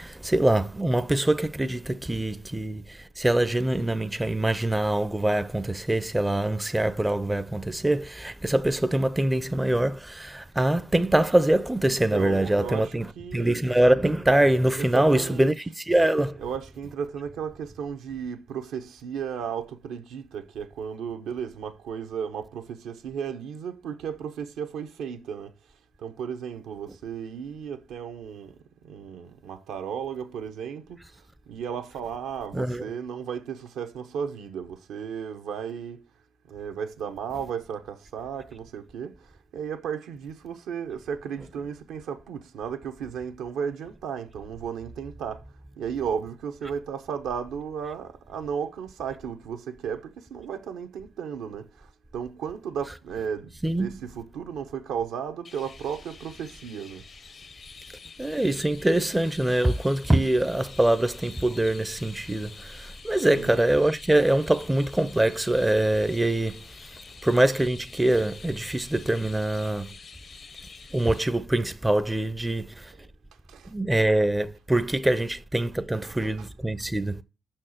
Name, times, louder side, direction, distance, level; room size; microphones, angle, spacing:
voice 1, 0.0-2.8 3.2-16.3 32.5-32.8 53.6-53.9 58.2-66.6 67.2-69.9 70.9-72.7 73.7-77.2, right 1 dB, 10° right, 0.4 m, -24 dB
voice 2, 11.8-13.7 14.8-15.5 16.4-25.5 26.0-28.6 28.8-31.0 31.5-36.0 36.5-45.4 45.8-57.0 63.3-63.6 73.5-73.7 76.0-76.5, right 7 dB, 80° right, 0.8 m, -34 dB
Chirp tweet, 55.4-71.2, left 5 dB, 45° left, 0.5 m, -47 dB
5.8 x 4.4 x 6.2 m
cardioid pair, 90°, 0 cm